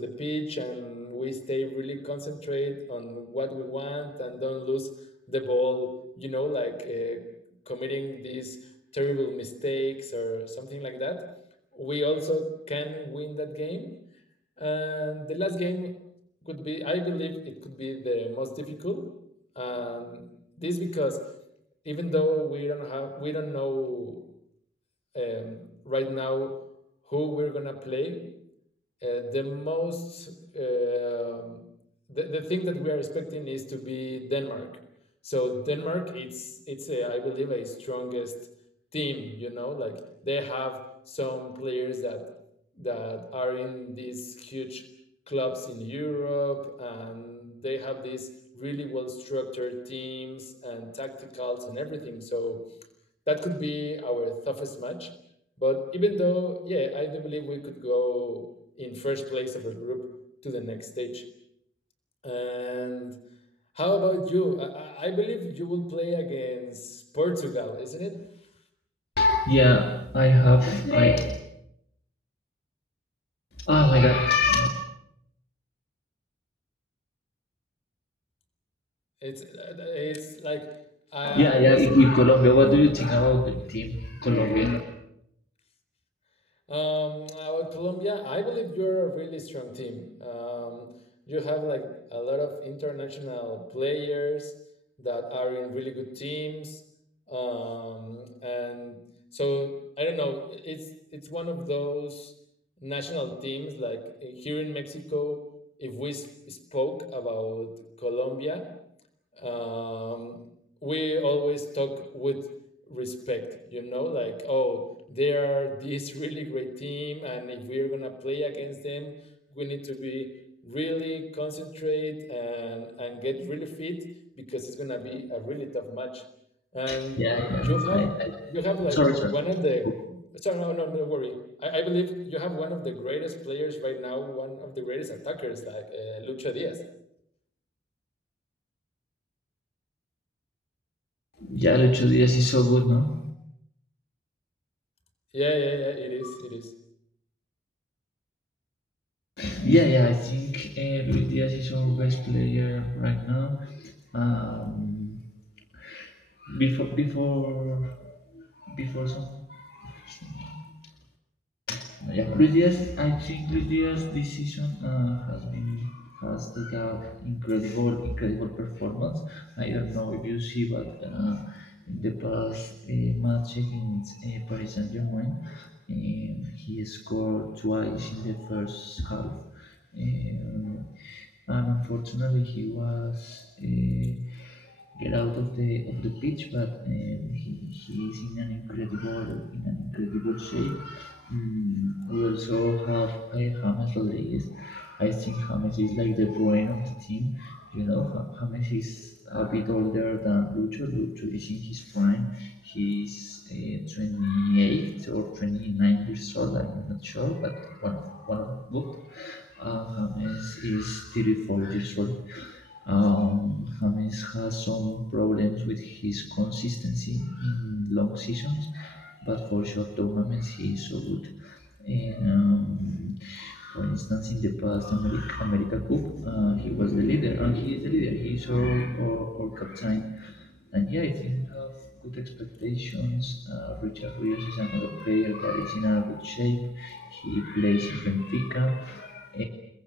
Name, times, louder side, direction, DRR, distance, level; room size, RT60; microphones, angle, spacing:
voice 1, 0.0-4.9 5.3-7.2 7.7-8.6 8.9-11.2 11.7-13.9 14.6-15.9 16.4-19.0 19.6-20.3 20.6-21.2 21.8-24.2 25.1-26.6 27.1-28.2 29.0-31.6 32.1-34.7 35.2-38.3 38.9-40.8 41.1-42.2 42.7-44.8 45.3-48.3 48.5-52.6 53.3-55.1 55.6-58.4 58.8-60.0 60.4-61.2 62.2-63.2 63.8-68.2 79.2-80.7 81.1-81.8 86.7-90.9 91.3-94.5 95.0-96.8 97.3-99.0 99.3-100.8 101.1-102.3 102.8-105.4 105.8-107.7 108.0-108.7 109.3-110.4 110.8-112.4 112.9-119.1 119.5-120.3 120.6-124.0 124.4-126.2 126.7-127.2 127.6-128.0 128.5-129.0 129.3-129.9 130.4-136.8 145.3-146.7, left 1 dB, 35° left, 9 dB, 4.2 m, -31 dB
voice 2, 69.2-71.4 73.6-74.7 81.2-84.8 126.9-128.3 128.8-129.3 141.4-143.2 146.2-146.4 149.4-155.2 155.7-156.1 156.4-160.7 161.7-231.8 232.0-239.4, left 1 dB, 60° left, 4 dB, 2.4 m, -26 dB
29.5 x 22.5 x 7.9 m, 0.73 s
head